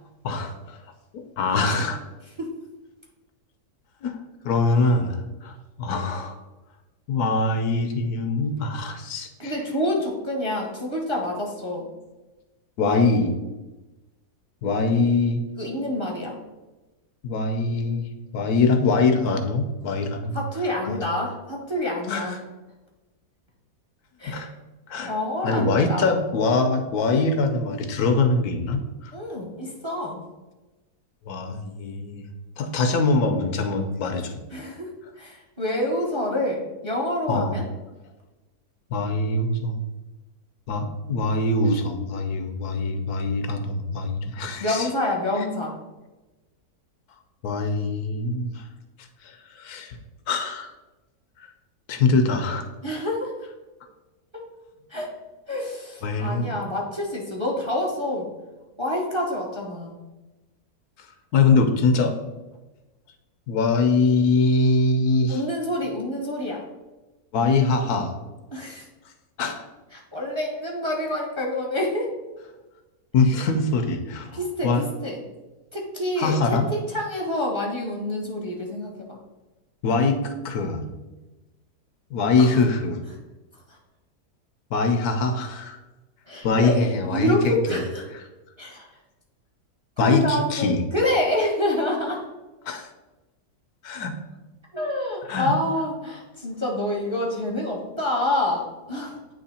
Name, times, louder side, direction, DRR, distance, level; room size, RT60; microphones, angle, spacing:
voice 1, 0.2-0.8 1.1-2.0 4.0-4.2 4.4-6.4 7.1-9.6 12.8-13.3 14.6-15.4 17.2-18.0 18.3-20.4 20.8-21.0 22.1-22.4 24.2-24.5 24.9-25.1 25.4-29.1 31.3-32.3 32.6-34.4 37.3-37.6 38.9-39.8 40.7-44.9 45.4-45.5 47.4-48.7 49.2-50.0 50.3-50.7 51.4-51.5 51.9-52.7 56.0-56.7 61.0-61.1 61.3-62.2 63.5-65.4 67.3-68.1 69.4-69.7 73.1-74.9 76.2-76.7 79.8-80.9 82.1-83.0 84.7-85.8 86.4-87.8 88.6-88.7 90.0-90.9 92.6-92.9 93.8-94.2 95.2-95.6, left 3 dB, 70° left, 6 dB, 1.1 m, -23 dB
voice 2, 9.4-11.9 15.6-16.4 20.3-22.4 24.2-24.4 25.0-26.1 29.1-30.2 34.5-37.6 44.6-45.8 52.8-53.3 54.9-55.1 55.5-58.3 58.8-59.9 65.3-66.7 68.5-68.9 69.9-72.1 74.3-75.2 75.7-79.2 82.4-82.5 86.3-88.1 88.6-88.9 90.0-92.2 94.7-99.2, left 1 dB, 20° right, -1 dB, 0.9 m, -27 dB
8.6 x 3.1 x 4.2 m, 1.1 s
omnidirectional pair, 1.7 m